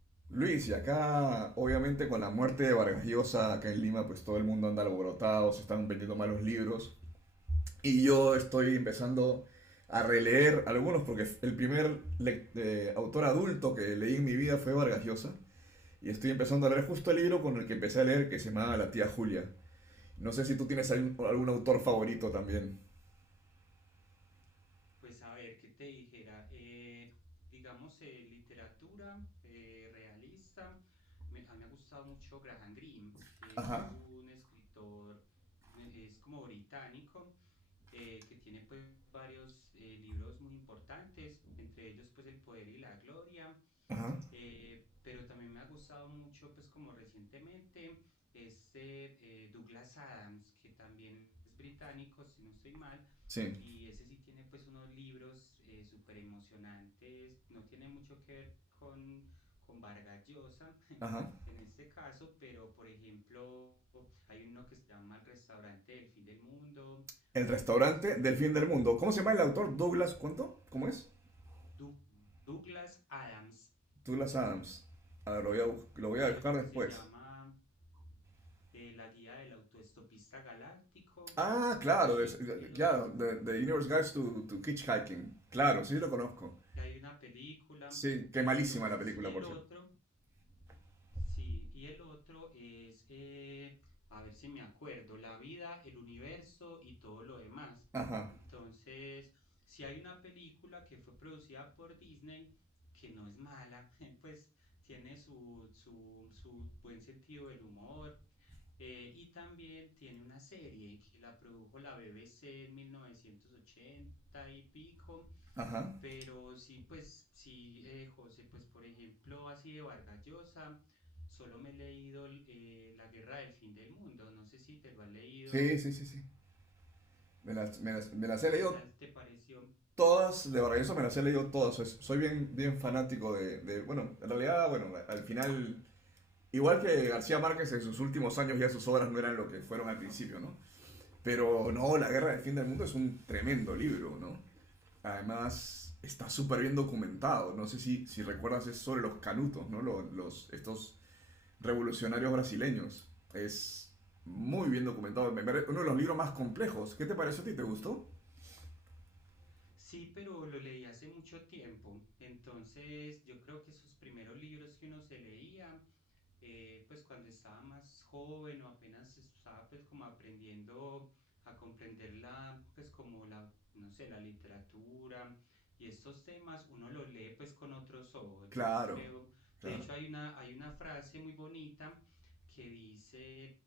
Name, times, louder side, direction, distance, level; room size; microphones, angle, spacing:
voice 1, 0.3-6.9 7.8-15.4 16.0-19.5 20.2-22.8 33.6-33.9 43.9-44.2 53.3-53.6 61.0-61.3 67.3-71.1 74.1-74.8 75.3-77.0 81.4-86.5 87.9-89.4 97.9-98.3 115.6-116.0 125.5-126.3 127.4-128.8 130.0-135.8 136.5-144.4 145.0-150.9 151.6-153.0 153.3-153.9 154.3-158.1 158.4-158.6 178.6-179.0 179.6-179.7, right 2 dB, 15° right, 0.4 m, -33 dB
voice 2, 25.0-27.1 27.5-35.2 35.7-37.5 37.9-43.6 43.8-43.9 44.3-44.8 45.0-53.1 53.6-58.5 58.7-67.6 68.2-68.7 71.8-73.7 75.5-75.6 76.2-76.4 76.7-77.5 78.7-81.4 82.0-82.8 86.8-88.0 88.4-89.9 91.2-93.7 94.1-97.8 98.5-99.3 99.7-102.5 102.9-108.1 108.4-114.1 114.3-115.6 116.0-121.0 121.3-125.8 128.7-128.9 129.1-129.7 159.5-165.8 166.4-171.0 171.4-173.5 173.7-178.6 178.9-183.5, left 2 dB, 75° left, 1.2 m, -53 dB
4.4 x 2.4 x 2.4 m
head